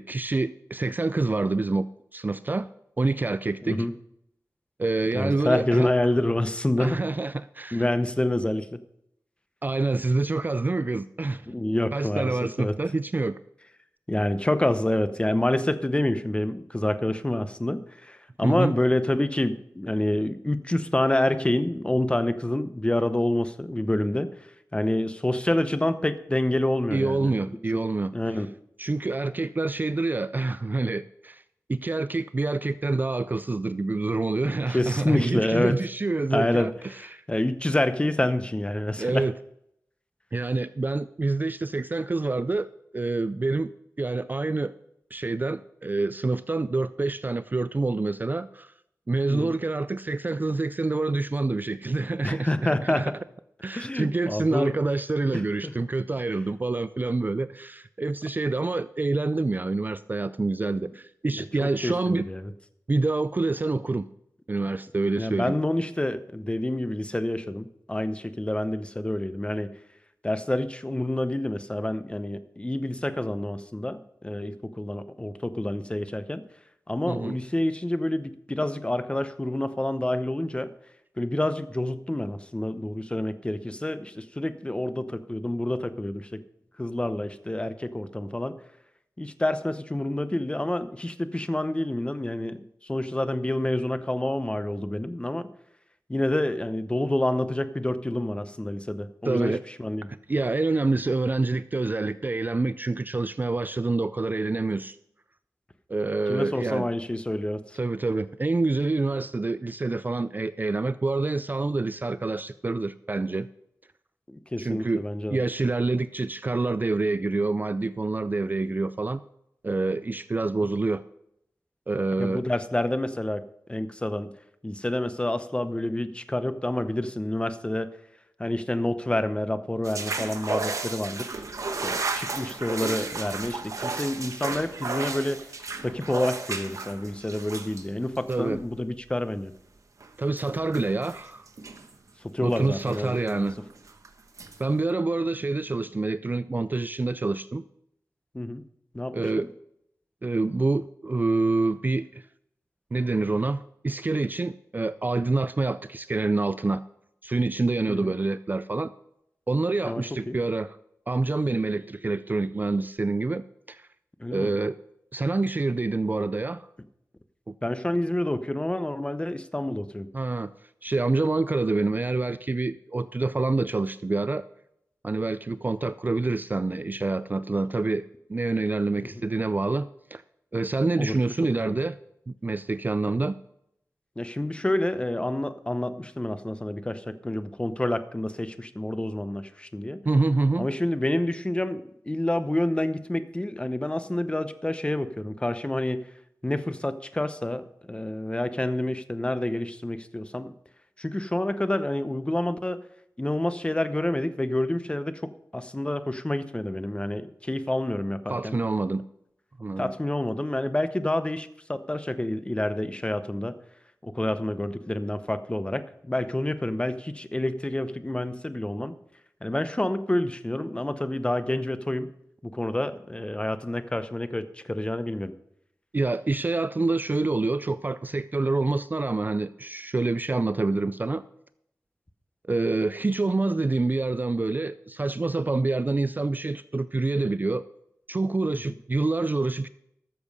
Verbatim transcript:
kişi seksen kız vardı bizim o sınıfta. on iki Hı erkektik. hı. Ee, yani Evet, böyle herkesin hayalidir o aslında. Mühendislerin özellikle. aynen sizde çok az değil mi kız? Yok Kaç tane var maalesef, sınıfta? evet. Hiç mi yok? Yani çok az, evet. Yani maalesef de demeyeyim, şimdi benim kız arkadaşım var aslında. Hı hı. Ama böyle tabii ki hani üç yüz tane erkeğin on tane kızın bir arada olması bir bölümde. Yani sosyal açıdan pek dengeli olmuyor İyi yani. olmuyor, iyi Çok olmuyor. aynen. Çünkü erkekler şeydir ya, hani iki erkek bir erkekten daha akılsızdır gibi bir durum oluyor. Kesinlikle, Gitgide evet. düşüyor Aynen. zeka. Yani üç yüz erkeği sen düşün yani mesela. Evet. Yani ben bizde işte seksen kız vardı. Ee, benim yani aynı şeyden e, sınıftan dört beş tane flörtüm oldu mesela. Mezun Hı. olurken artık seksen kızın sekseni de bana düşmandı bir şekilde. Çünkü hepsinin Abi arkadaşlarıyla görüştüm, kötü ayrıldım falan filan böyle. Hepsi şeydi ama eğlendim ya. Üniversite hayatım güzeldi. İş, yani çok şu an bir keyifliydi, evet. bir daha oku desen okurum. Üniversite öyle Ya ben söyleyeyim. de onu işte dediğim gibi lisede yaşadım. Aynı şekilde ben de lisede öyleydim. Yani dersler hiç umurumda değildi mesela. Ben yani iyi bir lise kazandım aslında. Ee, ilkokuldan, ortaokuldan liseye geçerken. Hı Ama o hı. liseye geçince böyle bir, birazcık arkadaş grubuna falan dahil olunca böyle birazcık cozuttum ben aslında, doğruyu söylemek gerekirse. İşte sürekli orada takılıyordum, burada takılıyordum. İşte kızlarla, işte erkek ortamı falan. Hiç ders mes hiç umurumda değildi ama hiç de pişman değilim inan. Yani sonuçta zaten bir yıl mezuna kalmama mal oldu benim ama yine de yani dolu dolu anlatacak bir dört yılım var aslında lisede. O yüzden hiç Tabii. pişman değilim. Ya en önemlisi öğrencilikte özellikle eğlenmek. Çünkü çalışmaya başladığında o kadar eğlenemiyorsun. Ee, Kime sorsam yani aynı şeyi söylüyor. Evet. tabii tabii. En güzeli üniversitede, lisede falan e- eğlenmek. Bu arada en sağlamı da lise arkadaşlıklarıdır bence. Kesinlikle Çünkü bence de. yaş ilerledikçe çıkarlar devreye giriyor, maddi konular devreye giriyor falan. Ee, iş biraz bozuluyor. Ya Ee, bu derslerde mesela en kısadan lisede mesela asla böyle bir çıkar yoktu ama bilirsin üniversitede hani işte not verme, rapor verme falan muhabbetleri vardır. İşte çıkmış soruları verme, işte kimse, insanlar hep birbirine böyle rakip olarak görüyor mesela, bu lisede böyle değildi. En tabii. ufaktan bu da bir çıkar bence. Tabii satar bile ya. Satıyorlar Notunu zaten, satar evet, yani. maalesef. Ben bir ara bu arada şeyde çalıştım. Elektronik montaj işinde çalıştım. Hı hı. Ne Ee, yapmıştın? e, bu e, bir ne denir ona? İskele için e, aydınlatma yaptık iskelenin altına. Suyun içinde Hı yanıyordu hı. böyle ledler falan. Onları Aa, çok yapmıştık bir iyi. ara. Amcam benim elektrik elektronik mühendisi senin gibi. Öyle mi? Ee, sen hangi şehirdeydin bu arada ya? Ben şu an İzmir'de okuyorum ama normalde İstanbul'da oturuyorum. Ha, şey amcam Ankara'da benim. Eğer belki bir ODTÜ'de falan da çalıştı bir ara. Hani belki bir kontak kurabiliriz seninle iş hayatına atılan. Tabii ne yöne ilerlemek Hı hı. istediğine bağlı. Ee, sen ne Olabilir, düşünüyorsun çok güzel. ileride mesleki anlamda? Ya şimdi şöyle e, anla- anlatmıştım ben aslında sana birkaç dakika önce, bu kontrol hakkında seçmiştim. Orada uzmanlaşmıştım diye. Hı hı hı hı. Ama şimdi benim düşüncem illa bu yönden gitmek değil. Hani ben aslında birazcık daha şeye bakıyorum. Karşıma hani ne fırsat çıkarsa e, veya kendimi işte nerede geliştirmek istiyorsam. Çünkü şu ana kadar hani uygulamada inanılmaz şeyler göremedik ve gördüğüm şeyler de çok aslında hoşuma gitmedi benim. Yani keyif almıyorum yaparken. Tatmin olmadın. Anladım. Tatmin olmadım. Yani belki daha değişik fırsatlar çıkacak il- ileride iş hayatımda. Okul hayatımda gördüklerimden farklı olarak. Belki onu yaparım. Belki hiç elektrik elektrik mühendisi bile olmam. Yani ben şu anlık böyle düşünüyorum ama tabii daha genç ve toyum. Bu konuda e, hayatın ne karşıma ne kadar çıkaracağını bilmiyorum. Ya iş hayatında şöyle oluyor. Çok farklı sektörler olmasına rağmen hani şöyle bir şey anlatabilirim sana. Ee, hiç olmaz dediğim bir yerden böyle saçma sapan bir yerden insan bir şey tutturup yürüyebiliyor. Çok uğraşıp yıllarca uğraşıp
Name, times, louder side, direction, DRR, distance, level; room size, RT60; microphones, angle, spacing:
voice 1, 0.0-1.9 2.1-2.7 3.0-3.9 4.8-5.9 6.8-7.8 9.6-11.5 11.9-13.4 18.4-18.7 26.9-28.1 28.8-31.4 31.7-37.2 39.0-39.3 40.3-44.7 45.1-48.7 49.1-53.1 53.6-62.2 62.9-64.1 64.5-65.6 77.1-77.4 99.2-99.6 100.3-105.0 105.9-106.9 107.7-113.5 114.6-115.0 115.3-119.2 119.6-121.0 121.9-122.4 138.3-138.6 140.2-141.5 142.4-143.6 144.6-147.6 149.1-149.5 150.2-152.2 152.9-156.8 157.2-158.9 159.5-160.8 161.1-163.9 164.3-164.8 165.1-166.7 167.5-167.6 170.1-170.5 170.8-174.5 175.0-180.2 180.5-182.0 182.3-183.4 190.1-190.7 208.3-209.0 209.6-209.9 225.9-231.2 232.5-237.6 238.1-239.7, right 3 dB, 30° right, 14 dB, 0.3 m, -27 dB
voice 2, 5.1-7.0 7.7-8.8 11.5-12.8 14.1-24.3 24.7-27.3 28.1-28.5 34.4-35.8 36.3-36.7 37.3-39.3 49.3-49.5 52.2-53.2 53.7-54.7 55.3-55.7 61.3-62.5 65.2-69.7 70.2-76.4 76.9-80.7 81.2-86.4 86.8-88.5 89.2-95.5 96.1-100.1 106.3-107.8 114.3-115.4 122.2-123.4 123.7-124.3 124.6-127.9 128.4-131.3 131.6-135.4 135.8-139.5 142.2-143.5 148.3-148.6 148.9-149.5 157.9-158.1 159.8-160.4 164.2-164.5 167.6-170.1 181.0-181.2 181.6-181.7 184.2-190.0 190.6-196.1 196.4-200.5 201.0-202.8 203.2-208.6 209.8-213.5 214.0-218.9 219.4-222.1 222.4-225.3 238.5-238.6, left 1 dB, 20° left, 12 dB, 0.8 m, -28 dB
sound 1, 129.8-138.6 140.0-140.1 140.4-141.9 142.5-144.1 144.4-144.7, right 3 dB, 65° right, 1.2 m, -34 dB
13.5 x 7.0 x 5.3 m, 0.77 s
wide cardioid pair, 75°, 6 cm